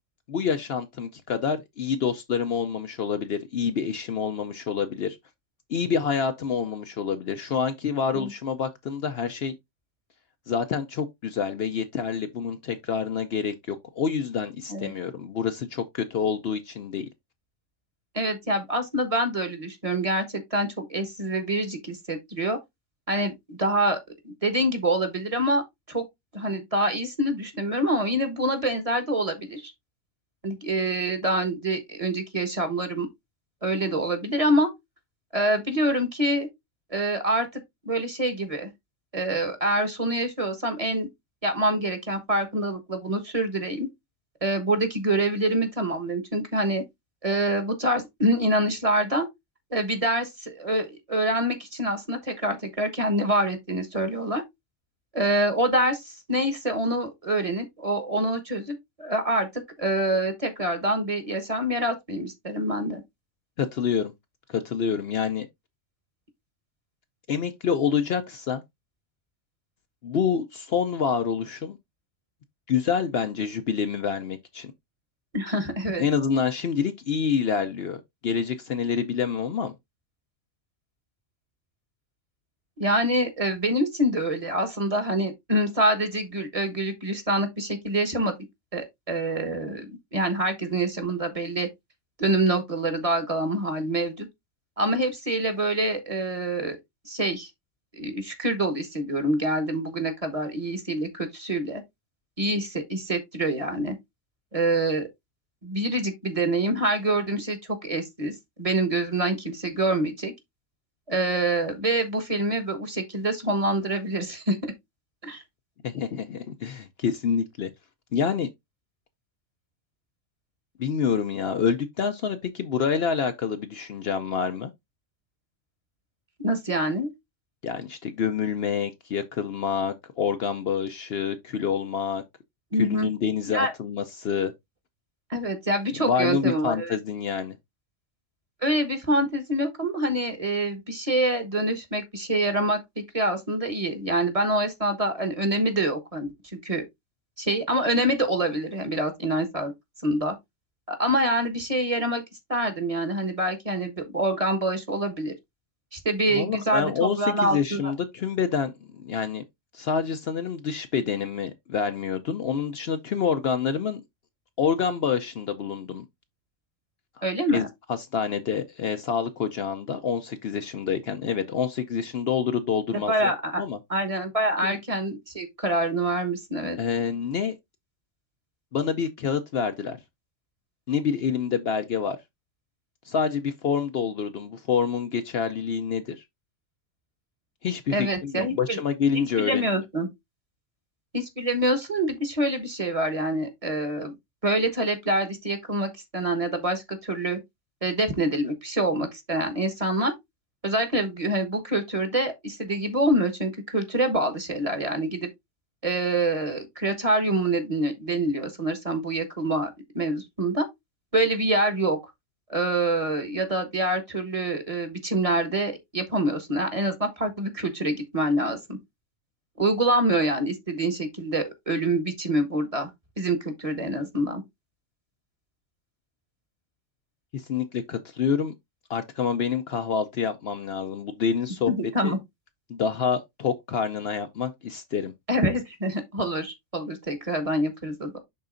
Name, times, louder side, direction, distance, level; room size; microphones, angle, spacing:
voice 1, 0.3-5.2 5.7-9.5 10.5-17.1 63.6-64.1 64.5-65.5 67.3-68.6 70.0-71.8 72.7-74.7 76.0-79.7 115.8-117.7 118.1-118.5 120.8-124.7 127.6-132.2 132.8-134.5 136.0-137.6 156.3-159.4 159.7-164.0 164.6-166.0 167.2-167.3 167.5-167.7 168.1-173.8 174.6-174.8 176.8-177.6 178.7-180.0 180.9-182.2 183.1-186.2 187.6-189.7 227.3-228.5 228.9-231.7 232.0-232.1 232.7-235.1, left 7 dB, 60° left, 0.8 m, -27 dB
voice 2, 18.1-22.6 23.1-24.0 24.2-25.6 25.9-26.0 26.3-29.7 30.4-33.1 33.6-34.7 35.3-36.5 36.9-37.5 37.8-38.7 39.1-41.1 41.4-43.9 44.4-46.8 47.2-49.3 49.7-54.4 55.1-59.5 59.8-63.0 75.3-76.0 82.8-88.3 88.7-91.7 92.2-94.3 94.8-96.8 97.0-97.5 98.0-101.8 102.4-103.9 104.5-105.1 105.6-110.3 111.1-114.7 115.2-115.4 126.4-127.1 132.7-133.1 133.5-133.7 135.3-136.9 138.6-146.8 147.4-149.7 150.0-150.4 150.9-152.2 152.5-155.3 155.9-157.9 167.2-167.7 172.9-173.6 173.9-176.8 187.9-188.8 189.4-190.1 191.1-194.1 194.4-197.4 197.8-200.1 200.6-205.3 205.8-209.7 209.9-210.7 211.1-212.0 212.5-218.8 219.6-222.9 223.2-224.4 231.7-232.2 235.3-238.2, right 1 dB, 30° right, 1.3 m, -26 dB
11.0 x 3.9 x 2.5 m
omnidirectional pair, 1.3 m